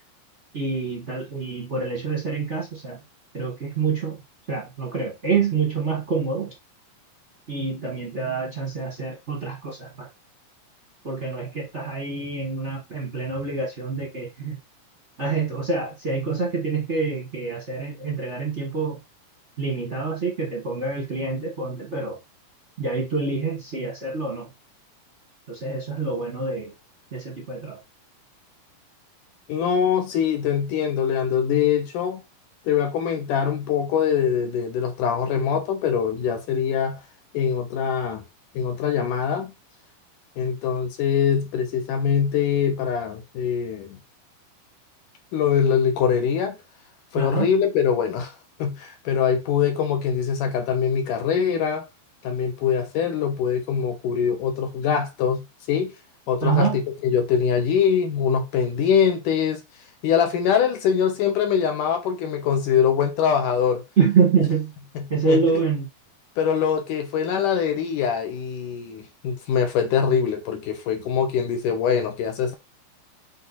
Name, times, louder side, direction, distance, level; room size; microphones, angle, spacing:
voice 1, 0.5-3.0 3.3-4.2 4.5-6.5 7.5-10.1 11.0-14.6 15.2-19.0 19.6-22.2 22.8-24.5 25.5-26.7 27.1-27.8 47.1-47.5 56.4-56.8 64.0-64.7 65.1-65.9, right 5 dB, 40° right, 1.0 m, -26 dB
voice 2, 29.5-32.2 32.7-37.0 37.3-38.2 38.6-39.5 40.4-44.0 45.3-46.6 47.1-48.3 48.6-51.9 52.2-55.9 56.3-59.6 60.0-63.8 65.0-65.4 66.4-72.5, left 7 dB, 70° left, 2.3 m, -23 dB
6.7 x 4.8 x 4.2 m
omnidirectional pair, 4.3 m